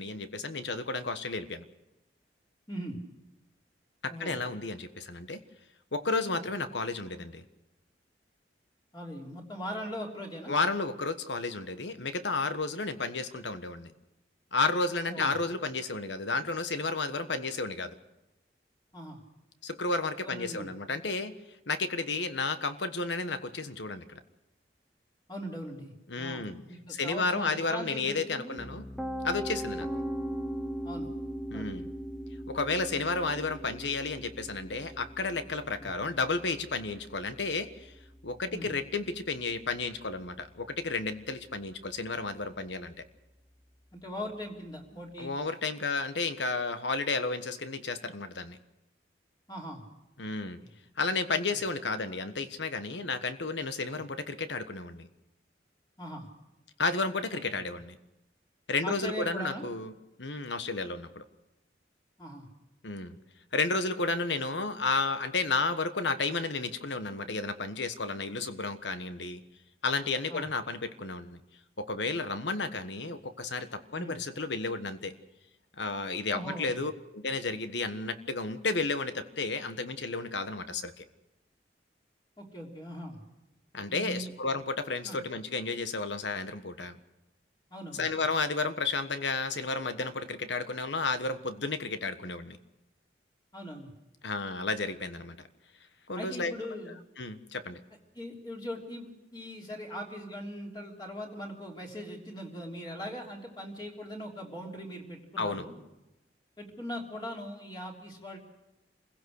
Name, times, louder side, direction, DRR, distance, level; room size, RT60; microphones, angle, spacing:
voice 1, 0.0-1.6 4.0-5.4 5.9-7.4 10.5-13.9 14.5-18.0 19.6-21.4 21.7-24.2 26.1-26.6 26.9-28.8 29.2-30.0 31.5-31.9 32.5-37.9 38.2-42.9 45.2-48.6 50.2-50.6 51.0-55.1 56.8-58.0 58.7-59.9 60.2-61.2 62.8-63.2 63.5-69.4 69.8-71.4 71.8-75.1 75.8-81.0 83.7-87.0 88.0-92.6 94.2-95.4 96.1-96.5 97.2-97.8 105.4-105.7, left 3 dB, 80° left, 10 dB, 1.4 m, -32 dB
voice 2, 2.7-3.0 4.1-4.4 6.3-6.4 8.9-10.5 15.1-15.3 18.9-19.2 20.2-20.7 25.3-28.6 30.8-31.1 31.5-31.6 32.9-33.0 35.8-35.9 38.5-38.7 43.9-45.3 49.5-49.8 50.6-50.7 56.0-56.3 57.3-57.4 58.8-59.6 62.2-62.5 70.3-70.4 73.9-74.2 76.3-76.8 82.4-83.2 83.9-84.3 85.0-85.2 87.7-88.1 93.5-93.9 96.1-97.0 98.1-105.7 106.6-108.4, equal, 25° left, -1 dB, 3.3 m, -40 dB
Piano, 28.6-40.5, equal, ahead, 0.8 m, -40 dB
26.5 x 16.0 x 6.5 m, 0.98 s
head